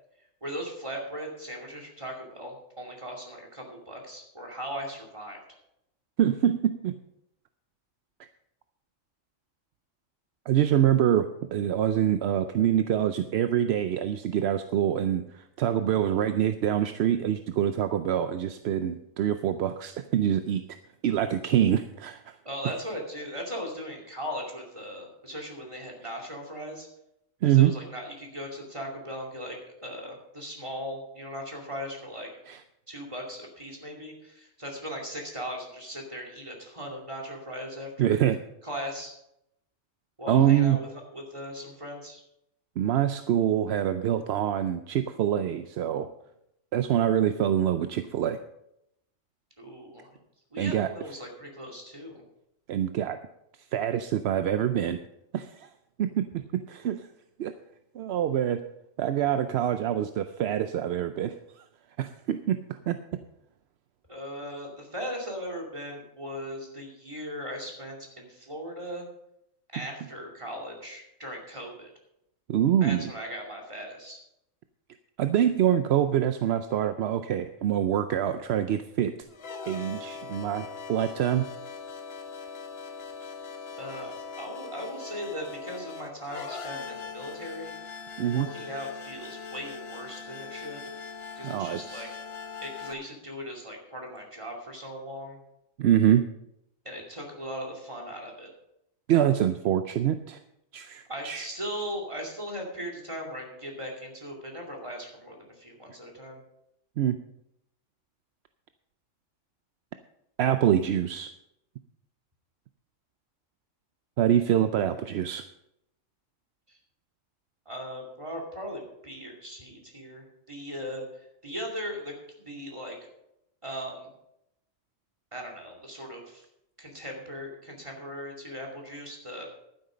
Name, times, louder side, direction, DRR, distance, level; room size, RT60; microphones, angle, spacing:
voice 1, 0.4-5.4 22.4-26.9 27.4-32.3 32.9-38.2 38.6-39.1 40.2-40.9 41.1-42.2 49.6-50.1 50.5-52.2 64.1-69.0 69.7-71.9 72.8-74.2 83.8-87.7 88.3-90.8 91.3-92.1 92.6-95.4 96.8-98.5 101.1-106.4 114.5-114.9 116.7-116.8 117.7-121.0 121.4-122.1 122.4-123.0 123.6-124.1 125.3-126.4 126.8-129.5, equal, 25° right, 0 dB, 2.6 m, -38 dB
voice 2, 6.2-6.9 10.5-20.6 21.0-22.4 27.4-27.7 32.5-32.6 38.0-38.4 40.3-40.8 42.8-46.1 46.7-48.4 50.6-50.9 52.7-53.2 53.7-55.0 55.3-55.7 56.0-57.1 57.4-57.5 57.9-58.6 59.0-61.3 62.0-63.0 72.5-73.1 75.2-79.1 79.7-81.5 88.2-88.5 91.4-92.1 95.8-96.3 99.1-100.4 100.7-101.5 107.0-107.2 110.4-111.3 114.2-115.4, right 10 dB, 65° right, 10 dB, 0.7 m, -25 dB
sound 1, 79.3-92.9, left 5 dB, 50° left, 1.3 m, -41 dB
11.5 x 9.7 x 5.1 m, 0.81 s
omnidirectional pair, 1.4 m